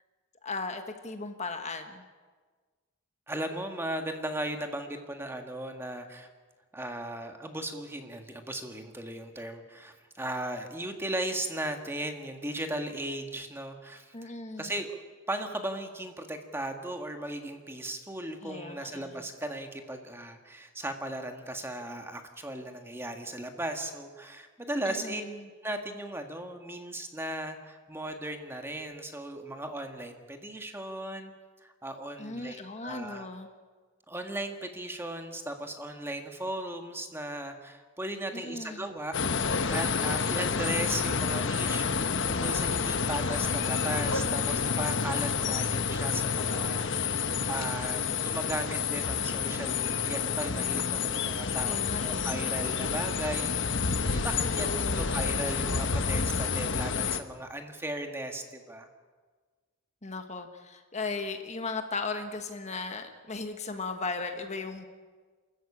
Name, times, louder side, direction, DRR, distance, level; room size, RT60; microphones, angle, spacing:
voice 1, 0.4-2.0 14.1-14.8 18.4-19.2 24.9-25.5 32.2-33.5 38.3-38.9 51.6-52.5 54.6-55.2 60.0-64.9, left 3 dB, 30° left, 6 dB, 1.3 m, -37 dB
voice 2, 3.3-6.3 6.7-14.3 14.6-15.0 15.3-25.2 25.6-31.3 31.6-33.3 34.1-53.5 54.0-54.7 54.9-58.9, right 1 dB, 10° right, 5 dB, 1.6 m, -37 dB
sound 1, 39.1-57.2, left 5 dB, 55° left, 1.0 m, -29 dB
29.0 x 14.0 x 8.6 m, 1.5 s
head